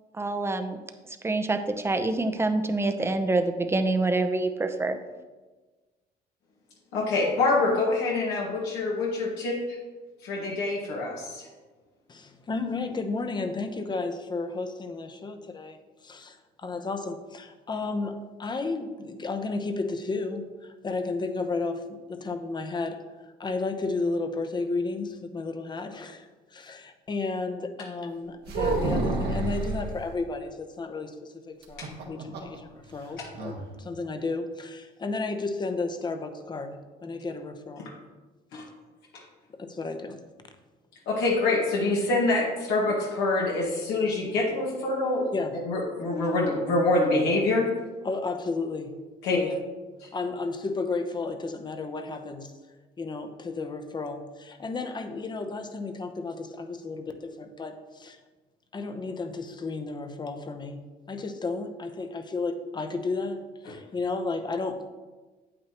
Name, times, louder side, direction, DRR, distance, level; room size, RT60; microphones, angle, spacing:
voice 1, 0.1-0.8 1.2-5.0, right 2 dB, 15° right, 7 dB, 0.7 m, -26 dB
voice 2, 6.9-9.6 10.2-11.4 31.8-31.9 37.8-37.9 38.5-38.6 41.0-45.2 45.6-47.7 49.2-49.4 50.0-50.1 63.6-63.7, left 2 dB, 90° left, -4 dB, 1.7 m, -25 dB
voice 3, 12.1-23.0 23.4-37.9 39.5-40.2 45.3-45.6 48.0-48.9 49.2-49.6 50.1-52.5 53.0-58.2 58.7-64.9, left 3 dB, 25° left, 7 dB, 0.8 m, -33 dB
sound 1, 28.5-29.9 31.6-32.6 32.9-33.0 33.3-33.6, right 3 dB, 75° right, 1.6 m, -28 dB
8.7 x 8.4 x 3.0 m, 1.3 s
cardioid pair, 110°, 17 cm